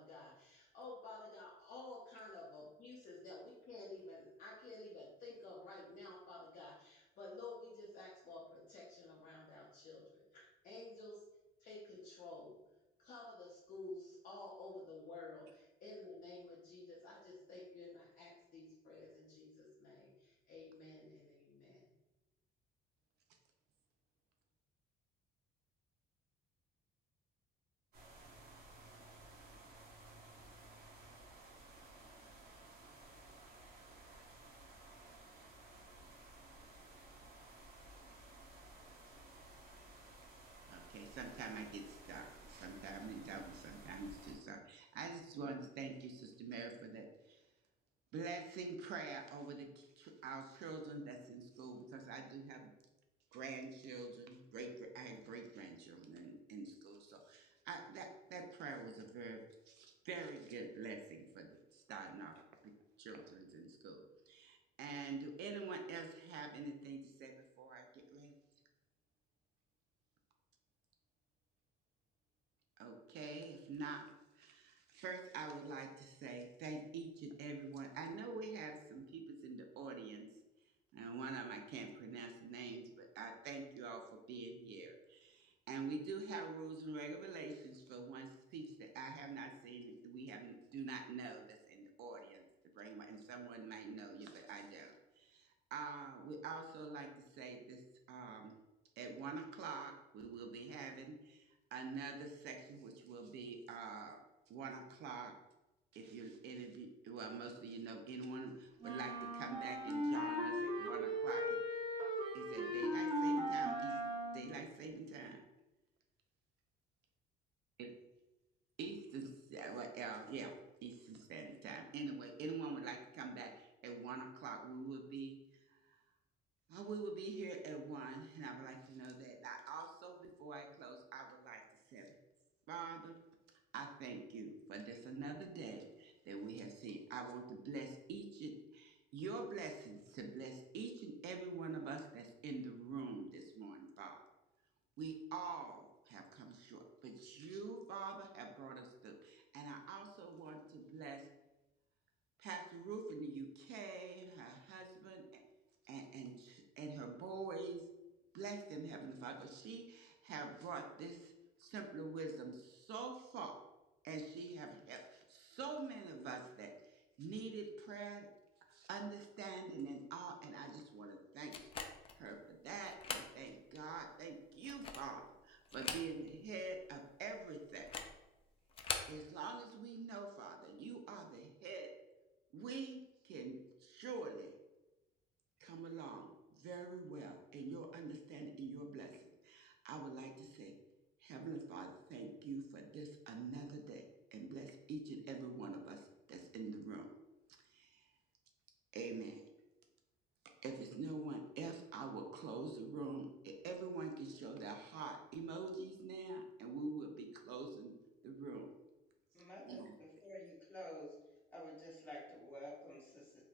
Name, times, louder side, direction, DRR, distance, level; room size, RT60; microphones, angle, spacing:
voice 1, 0.0-11.2 11.6-12.6 13.0-21.8, left 2 dB, 50° left, -5 dB, 0.7 m, -53 dB
sound 1, 27.9-44.4, right 1 dB, 65° right, 1.1 m, -57 dB
voice 2, 40.7-47.4 48.1-52.7 53.3-62.4 63.0-68.4 72.8-80.3 80.9-92.5 92.7-97.8 98.1-98.6 99.0-104.2 104.5-105.4 105.9-111.6 112.3-114.0 114.3-115.4 117.8-117.9 118.8-125.4 125.7-126.0 126.7-131.6 131.9-132.1 132.7-133.2 133.7-144.2 145.0-151.3 152.4-155.4 155.8-157.8 158.3-161.3 161.6-163.6 164.0-168.3 168.7-171.7 172.2-177.9 179.1-181.9 182.5-184.5 185.6-190.7 191.2-194.0 194.3-197.1 197.7-198.0 198.9-199.4 200.6-207.9 208.2-208.7 209.7-209.9, right 4 dB, 80° right, 4 dB, 0.5 m, -47 dB
sound 2, 108.8-114.6, equal, 30° right, 0.6 m, -38 dB
sound 3, 171.5-172.2 172.8-173.3 173.8-173.9 174.5-175.2 175.7-176.4 176.7-176.8 177.7-178.2 178.7-179.2, left 5 dB, 35° left, 0.3 m, -43 dB
voice 3, 209.3-211.1 211.5-213.4, equal, 10° left, -6 dB, 1.3 m, -51 dB
3.2 x 2.8 x 2.4 m, 1.0 s
cardioid pair, 110°, 17 cm